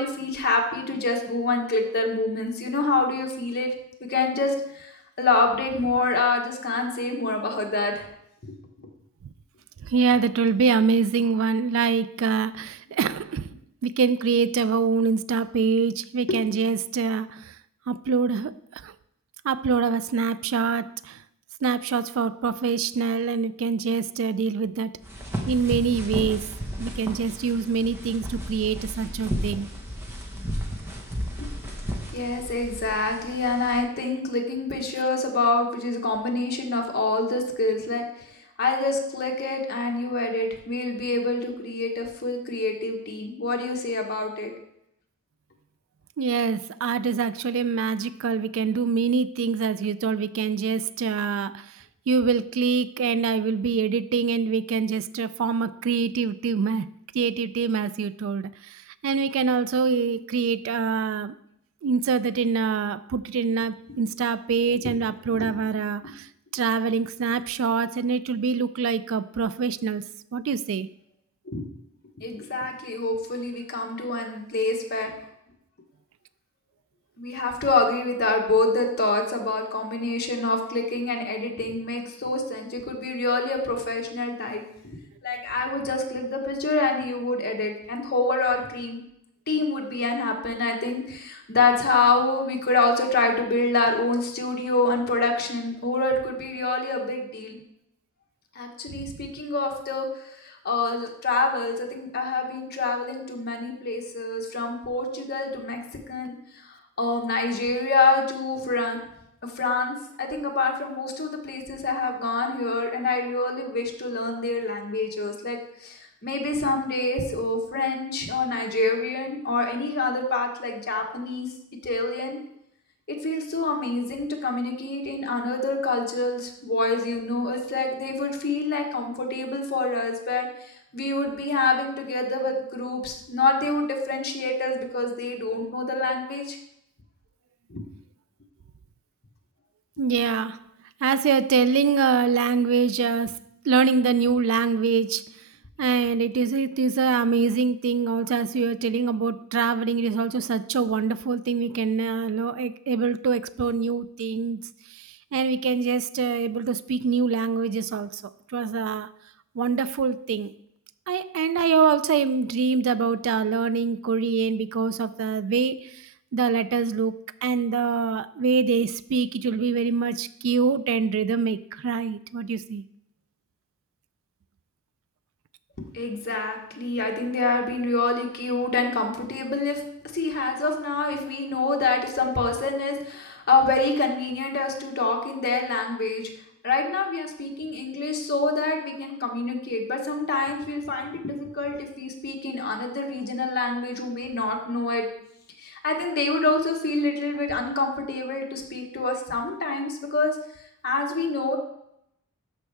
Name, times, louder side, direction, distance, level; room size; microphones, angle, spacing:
voice 1, 0.0-3.7 4.1-8.1 16.3-16.4 31.4-31.5 32.1-38.0 38.6-44.5 65.3-65.5 71.5-71.7 72.2-75.1 77.2-84.6 85.2-89.0 89.5-97.6 98.5-105.8 106.1-106.3 106.7-109.0 109.5-121.5 121.8-122.4 123.1-136.6 137.7-137.8 175.8-179.8 180.1-186.3 186.6-195.1 195.6-200.4 200.8-201.6, left 3 dB, 50° left, 1.3 m, -26 dB
voice 2, 9.8-13.6 13.8-17.5 17.9-18.9 19.4-21.2 21.6-25.0 25.5-29.7 46.2-61.3 61.8-66.3 66.5-70.0 70.3-70.9 140.0-140.6 141.0-145.2 145.8-154.6 154.9-158.2 158.5-159.1 159.6-160.5 161.1-167.2 167.4-172.8, right 5 dB, 65° right, 0.3 m, -24 dB
sound 1, 25.0-33.8, equal, 10° right, 1.3 m, -33 dB
12.5 x 5.4 x 3.5 m
head